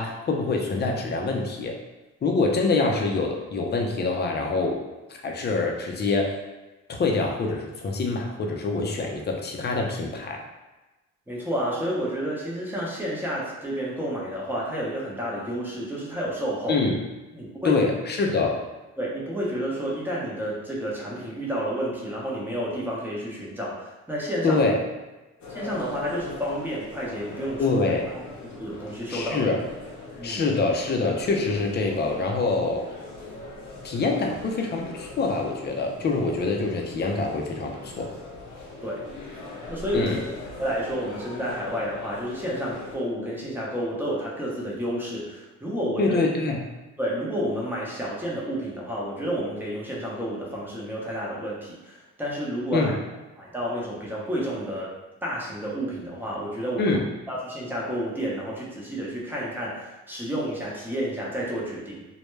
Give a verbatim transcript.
会不会存在质量问题？如果真的要是有有问题的话，然后还是直接退掉，或者是重新买，或者是我选一个其他的品牌。没错啊，所以我觉得其实像线下这边购买的话，它有一个很大的优势，就是它有售后，嗯，你不会对，是的。对，你不会觉得说，一旦你的这个产品遇到了问题，然后你没有地方可以去寻找，那线上对，线上的话，它就是方便快捷，你不用出门嘛，对，就是有东西收到了。是嗯，是的，是的，确实是这个。然后体验感会非常不错吧？我觉得，就是我觉得就是体验感会非常不错。对。那所以嗯来说，我们身在海外的话，就是线上购物跟线下购物都有它各自的优势。如果我的对对对。对，如果我们买小件的物品的话，我觉得我们可以用线上购物的方式，没有太大的问题。但是如果还嗯买到那种比较贵重的大型的物品的话，我觉得我们嗯。要去线下购物店，然后去仔细的去看一看，使用一下，体验一下，再做决定。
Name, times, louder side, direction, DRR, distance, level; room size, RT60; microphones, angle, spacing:
voice 1, 0.0-1.8 2.2-4.8 5.2-6.4 6.9-10.4 16.7-17.0 17.6-18.6 24.4-24.8 27.6-28.0 29.1-29.6 30.2-32.9 33.8-38.1 39.9-40.2 46.0-46.6 52.7-52.9 56.8-57.0, left 3 dB, 35° left, 1 dB, 0.5 m, -25 dB
voice 2, 11.3-16.8 17.3-17.9 19.0-24.6 25.5-27.8 28.1-28.2 28.5-29.5 30.2-30.5 38.8-39.1 39.7-46.2 47.0-52.9 53.4-57.0 57.3-62.0, equal, 5° right, -5 dB, 0.7 m, -30 dB
sound 1, 25.4-43.0, left 2 dB, 75° left, 0.7 m, -41 dB
2.2 x 2.1 x 3.1 m, 1.1 s
cardioid pair, 90°, 30 cm